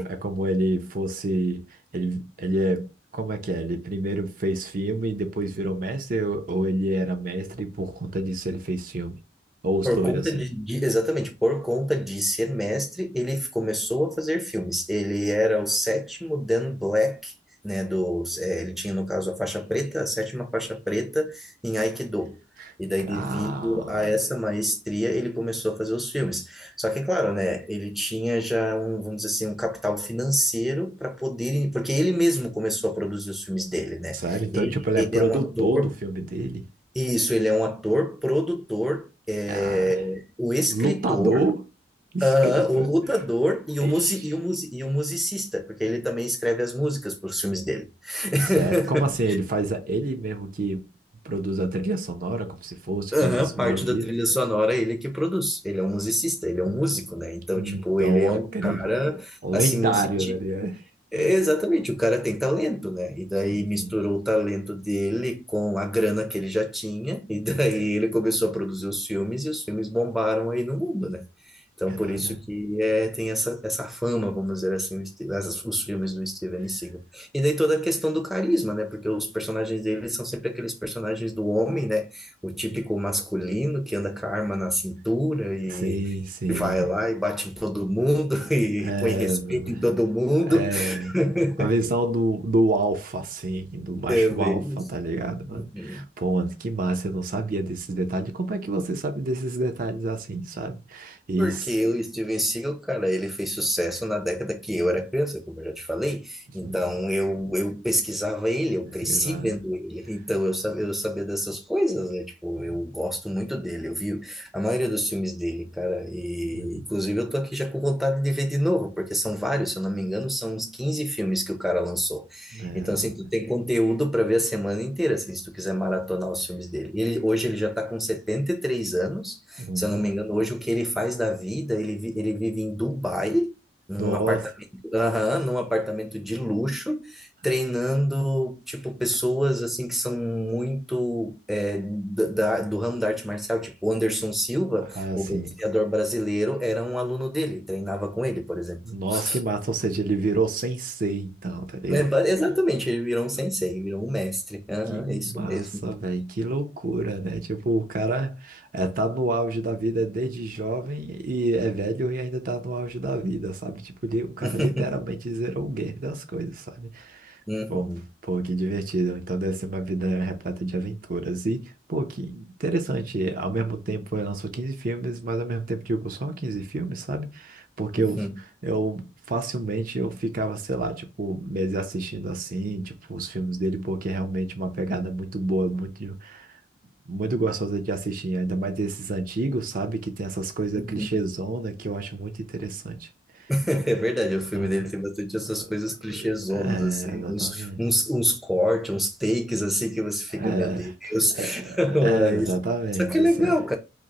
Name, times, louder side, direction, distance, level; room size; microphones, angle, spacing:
voice 1, 0.0-9.2 9.6-10.5 23.0-24.2 34.1-36.7 39.5-39.9 40.7-41.6 42.1-42.9 43.8-44.1 48.6-50.9 51.2-54.1 56.7-56.8 57.6-58.9 59.4-60.8 61.1-61.3 63.5-63.9 72.0-72.4 85.7-86.9 88.8-89.7 90.5-91.1 91.6-101.7 106.6-106.8 109.0-109.5 112.6-112.8 116.4-116.9 122.5-123.0 129.6-130.1 134.0-134.4 145.0-145.5 148.8-152.0 154.9-167.4 167.7-167.9 168.3-178.3 178.6-186.6 187.1-193.1 193.3-193.5 194.5-194.7 196.2-197.8 200.3-200.9 201.4-203.5, right 2 dB, 50° right, 0.5 m, -28 dB
voice 2, 9.8-17.3 17.6-22.4 22.8-34.2 34.5-35.9 36.9-41.5 42.2-49.4 53.1-60.1 61.1-71.2 71.5-86.0 86.5-91.7 94.1-94.8 95.5-96.1 101.4-133.6 133.9-134.5 134.8-148.8 149.1-149.4 151.9-155.9 164.4-164.9 167.5-168.0 178.0-178.3 190.8-191.2 193.5-202.6 203.0-203.8, equal, ahead, 0.5 m, -26 dB
5.0 x 2.0 x 2.9 m
head